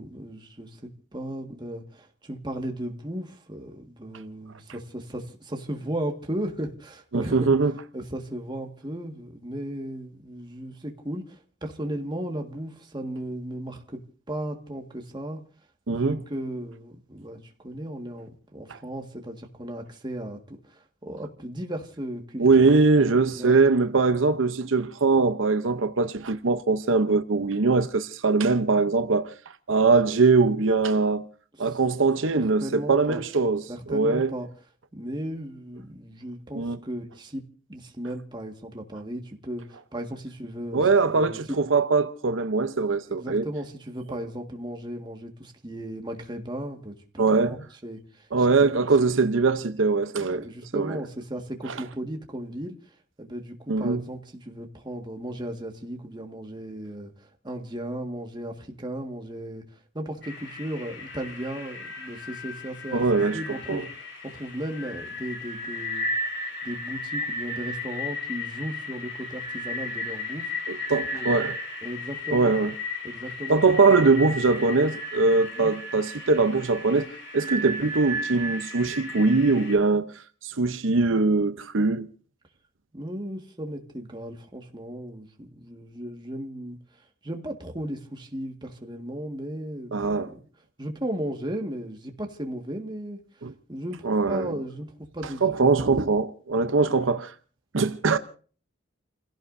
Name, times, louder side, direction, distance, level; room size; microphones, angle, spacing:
voice 1, 0.0-7.5 7.9-14.0 14.3-15.4 15.9-22.5 22.9-23.6 31.6-31.8 32.3-33.2 33.7-34.5 34.9-37.4 37.7-41.4 43.0-48.9 50.2-63.0 63.3-66.1 66.6-70.5 71.1-71.3 71.8-72.5 73.0-73.6 75.5-75.7 82.9-90.0 90.2-90.4 90.8-93.4 93.7-95.9, right 1 dB, 25° right, 1.7 m, -36 dB
voice 2, 7.1-7.7 15.9-16.2 22.4-29.3 29.7-31.3 31.6-33.6 33.9-34.3 36.5-36.8 40.7-43.4 47.2-47.6 48.3-50.4 50.7-51.0 53.7-54.0 62.9-63.4 63.7-63.8 70.7-71.6 72.3-72.7 73.5-80.1 80.4-82.1 89.9-90.3 93.4-93.5 94.0-94.6 95.4-97.3 97.7-98.2, right 4 dB, 85° right, 0.8 m, -22 dB
sound 1, 60.2-79.8, left 1 dB, 70° left, 5.1 m, -35 dB
29.5 x 16.5 x 2.7 m
head